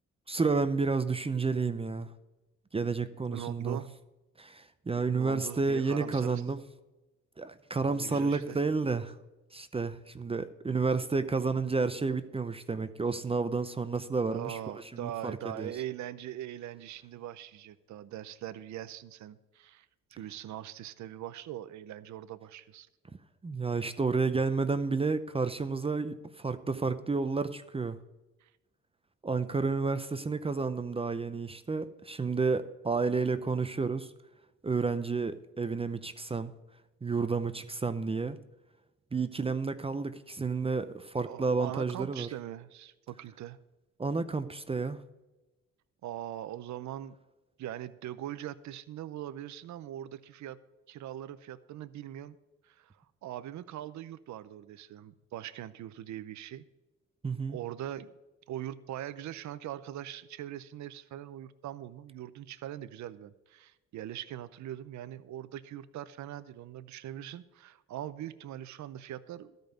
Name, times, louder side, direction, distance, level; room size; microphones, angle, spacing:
voice 1, 0.3-2.1 2.7-3.8 4.4-6.6 7.4-9.2 9.5-15.7 23.4-28.0 29.2-34.1 34.6-36.5 37.0-38.4 39.1-42.3 44.0-45.0 57.2-57.6, right 4 dB, 20° right, 0.6 m, -31 dB
voice 2, 3.3-3.9 5.1-6.4 7.8-8.6 10.4-10.5 12.8-12.9 14.2-19.9 20.1-22.9 28.4-28.5 41.2-43.6 46.0-47.2 47.6-50.6 50.9-52.4 52.6-56.7 57.5-58.2 58.5-69.7, right 12 dB, 70° right, 0.7 m, -41 dB
13.0 x 5.3 x 7.8 m
cardioid pair, 90°, 30 cm